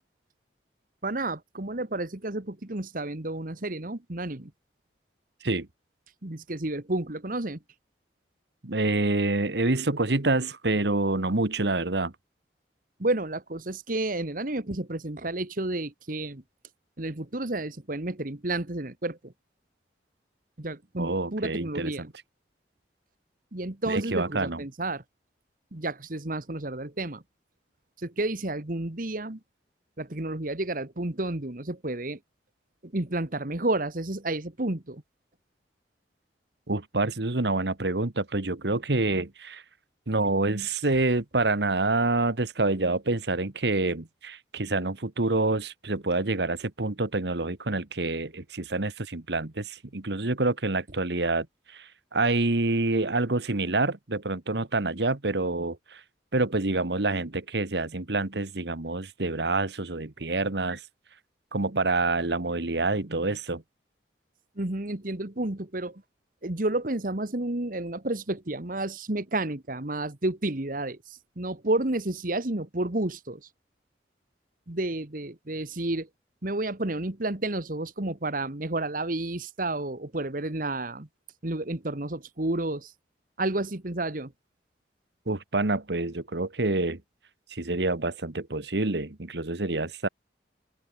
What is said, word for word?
Pana, ¿cómo le parece que hace poquito me estaba viendo una serie, ¿no? Un anime. Sí, Dice que Cyberpunk, ¿lo conoce? eh, he visto cositas, pero no mucho, la verdad. Bueno, la cosa es que en el anime pues se presenta el hecho de que en el futuro se, se pueden meter implantes en el cuerpo, ya con Oh, ok, pura tecnología. interesante. Y Ve entonces qué me puse a bacano. pensar, ya que usted es más conocedor del tema, ¿usted qué dice? ¿Algún día la tecnología llegará al punto donde uno se puede implantar mejoras a ese, a ese punto? Uf, parce, eso es una buena pregunta, pues yo creo que no es eh, para nada descabellado pensar en que quizá en un futuro s- se pueda llegar a ese punto tecnológico en el que existan estos implantes. Incluso yo creo que en la actualidad hay algo similar, de pronto no tan allá, pero, pero pues digamos la gente que se hace implantes, digamos, de brazos o de piernas, como para la movilidad y todo esto. Ujú, entiendo el punto, pero eh, yo lo pensaba más en, un- en una perspectiva más mecánica, más de utilidades, no por necesidad, sino por gustos, de, de, de decir, me voy a poner un implante en los ojos como para mejorar la vista o, o poder ver en, la, en lu- entornos oscuros, algo así pensaba yo. Uf, pana, pues yo creo que sí sería bastante posible, incluso sería hasta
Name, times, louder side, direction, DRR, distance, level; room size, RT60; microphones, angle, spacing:
voice 1, 1.0-4.5 6.2-7.6 13.0-16.4 17.0-19.3 20.6-22.1 23.5-25.0 25.7-27.2 28.0-29.4 30.0-32.2 32.8-35.0 64.6-66.0 66.4-73.5 74.7-76.1 76.4-81.1 81.4-82.9 83.4-84.3, right 2 dB, 50° right, 1.7 m, -31 dB
voice 2, 8.6-12.1 21.0-22.1 23.9-24.6 36.7-39.6 40.1-56.0 56.3-60.8 61.5-63.6 85.3-87.0 87.5-90.1, right 2 dB, 70° right, 1.5 m, -27 dB
open air
head